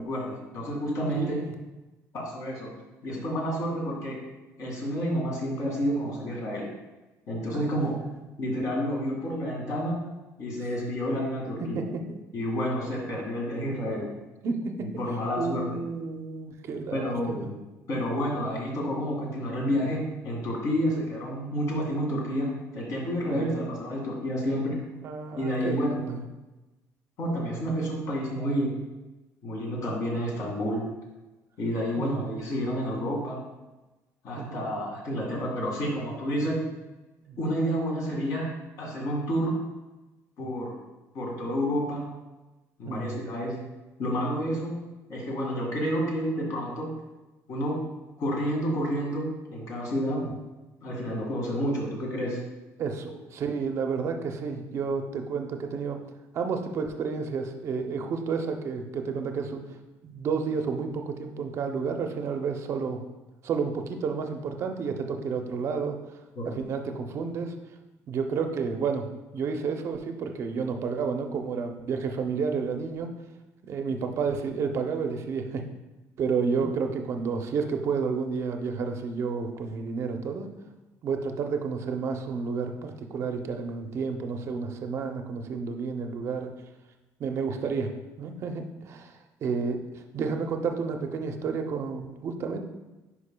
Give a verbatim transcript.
¿Recuerdas? Entonces justamente pasó eso. Y eso fue mala suerte porque el sueño de mi mamá siempre ha sido conocer Israel. Entonces como literal lo vio por la ventana y se desvió de la misma Turquía. Y bueno, se perdió el de Israel por mala suerte. Pero, pero bueno, ahí tocó como continuar el viaje en Turquía, se quedaron mucho más tiempo en Turquía. El tiempo de Israel se la pasaba en Turquía siempre. Y de ahí, bueno, bueno también es, una, es un país muy, muy lindo también en Estambul. Y de ahí, bueno, ellos siguieron en Europa hasta, hasta Inglaterra. Pero sí, como tú dices, una idea buena sería hacer un tour por, por toda Europa, en varias ciudades. Lo malo de eso es que, bueno, yo creo que de pronto uno corriendo, corriendo en cada ciudad, al final no conoce mucho. ¿Tú qué crees? Eso, sí, la verdad que sí. Yo te cuento que he tenido ambos tipos de experiencias. Eh, justo esa que, que te cuento que es dos días o muy poco tiempo en cada lugar, al final ves solo, solo un poquito lo más importante y ya te toca ir a otro lado, al final te confundes. Yo creo que, bueno, yo hice eso sí porque yo no pagaba, ¿no? Como era viaje familiar, era niño, eh, mi papá decidía, él pagaba y decidía. Pero yo creo que cuando, si es que puedo algún día viajar así yo con mi dinero todo, voy a tratar de conocer más un lugar particular y quedarme un tiempo, no sé, una semana, conociendo bien el lugar, me, me gustaría, ¿no? eh, déjame contarte una pequeña historia con, justamente,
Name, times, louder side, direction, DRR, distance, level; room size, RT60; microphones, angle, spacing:
voice 1, 0.1-1.4 2.1-2.7 3.0-4.2 4.6-6.7 7.3-7.9 8.4-10.0 10.4-11.8 12.3-14.1 15.0-15.7 16.9-17.6 17.9-24.8 25.3-26.0 27.2-28.7 29.4-30.8 31.6-33.4 34.2-36.6 37.4-38.5 38.8-39.5 40.4-40.8 41.1-42.0 42.8-43.5 44.0-44.7 45.1-46.9 47.5-47.8 48.2-50.2 50.8-52.4 66.4-66.6, equal, 55° left, -2 dB, 2.0 m, -29 dB
voice 2, 1.2-1.6 7.5-7.6 8.0-8.1 11.7-12.2 13.7-13.9 14.4-14.9 15.4-17.5 23.3-23.8 25.0-26.2 27.7-27.8 31.9-32.2 34.4-34.7 37.3-37.4 40.4-40.6 42.8-43.2 50.2-50.3 52.8-56.0 56.3-59.6 60.0-63.0 63.4-66.2 66.6-67.6 68.1-69.1 69.3-73.1 73.6-75.6 76.2-80.5 81.0-86.5 87.2-87.9 88.2-92.6, right 5 dB, 45° right, 5 dB, 0.6 m, -31 dB
9.8 x 5.0 x 2.3 m, 1.1 s
cardioid pair, 150°, 6 cm